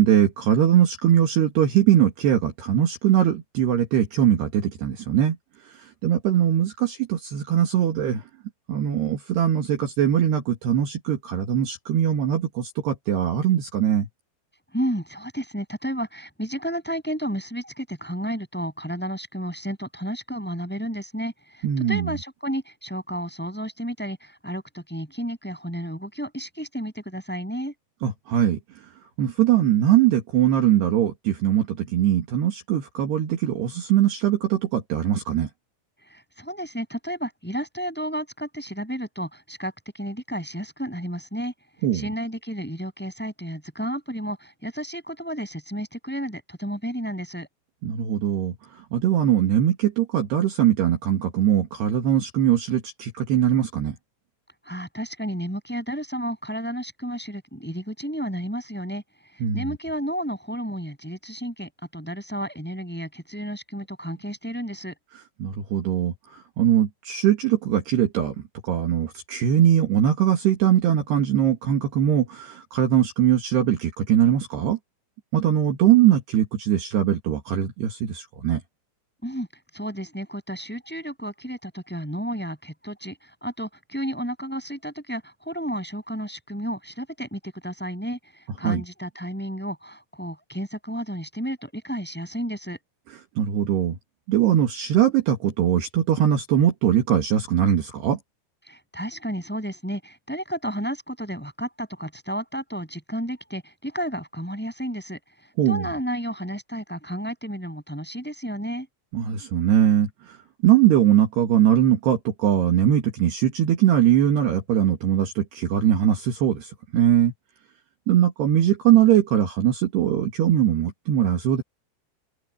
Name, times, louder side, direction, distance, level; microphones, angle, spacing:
voice 1, 0.0-5.4 5.7-8.2 8.7-14.1 21.6-22.2 28.0-28.6 29.2-35.5 41.8-42.1 47.8-48.6 48.9-54.0 59.4-59.6 65.4-68.4 68.6-74.8 75.3-78.6 88.6-88.8 93.4-94.0 94.3-98.2 105.6-105.9 109.1-110.4 110.6-117.3 118.1-121.6, right 10 dB, 60° right, 3.8 m, -21 dB
voice 2, 14.7-27.7 36.0-41.5 41.9-47.5 54.6-59.0 59.3-65.0 79.2-79.5 79.7-92.8 98.7-108.9, equal, ahead, 7.5 m, -32 dB
omnidirectional pair, 5.7 m